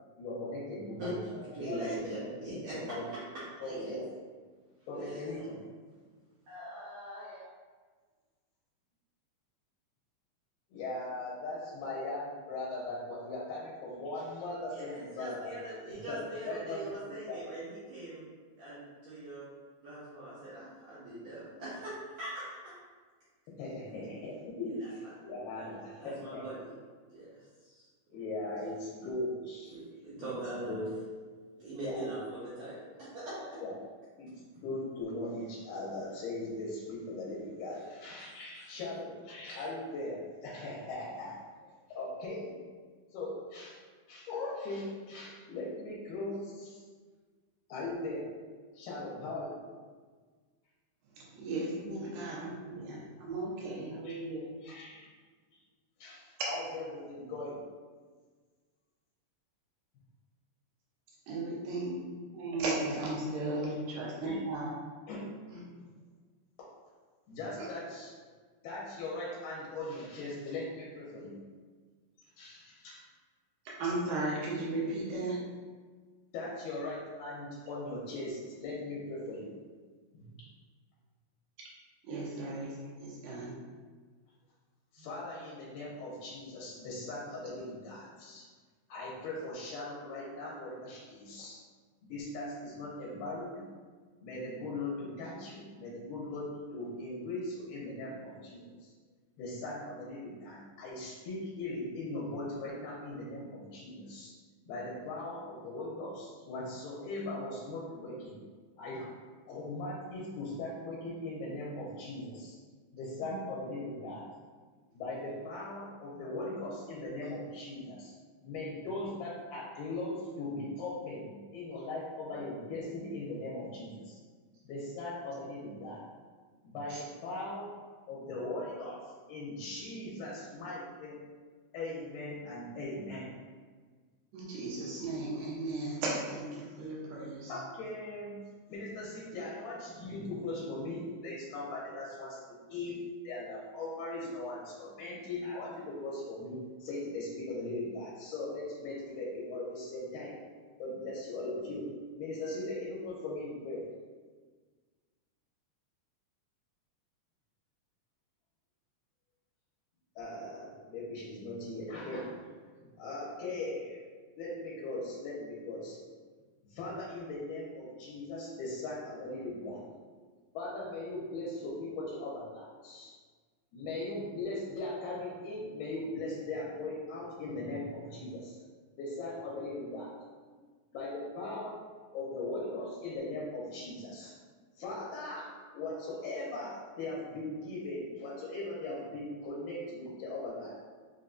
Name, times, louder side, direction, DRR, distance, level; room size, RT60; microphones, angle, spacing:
voice 1, 0.2-2.3 2.7-3.1 3.6-4.0 4.9-5.6 10.7-15.6 15.9-17.4 23.5-26.5 28.1-29.7 30.2-30.9 31.8-32.2 33.6-33.7 34.2-42.6 43.1-43.8 44.1-46.8 47.7-48.3 48.7-49.6 54.0-54.2 54.6-55.0 56.0-57.6 63.6-63.7 64.0-64.4 65.1-65.3 67.3-68.1 68.6-71.4 72.4-73.0 76.3-79.5 80.1-80.3 84.9-88.4 88.9-91.6 92.0-93.7 94.2-98.9 99.4-104.3 104.7-108.4 108.8-109.1 109.5-112.6 112.9-114.2 114.9-118.1 118.4-124.2 124.7-126.0 126.6-127.7 128.1-131.2 131.7-133.3 137.5-138.4 138.7-150.4 150.8-153.9 160.2-162.4 162.8-164.1 164.4-166.0 166.6-169.8 170.5-173.2 173.7-178.6 179.0-180.1 180.9-181.8 182.1-184.3 184.8-190.8, left 2 dB, 80° left, -6 dB, 2.1 m, -39 dB
voice 2, 1.0-2.7 3.6-4.0 4.9-5.2 6.5-7.4 14.7-18.3 18.6-19.5 19.8-21.9 22.2-22.7 24.8-24.9 25.5-25.7 26.0-26.7 27.1-27.9 28.1-28.2 29.7-30.8 31.6-32.8 33.1-33.5 37.7-37.8, right 1 dB, 75° right, -10 dB, 1.7 m, -41 dB
voice 3, 51.2-54.5 61.3-61.9 62.3-64.7 65.5-65.6 67.6-67.7 73.8-75.4 82.0-83.6 85.0-85.1 113.2-113.4 126.9-127.0 134.3-137.5, right 2 dB, 90° right, -5 dB, 2.4 m, -36 dB
5.6 x 2.5 x 2.2 m, 1.5 s
omnidirectional pair, 3.9 m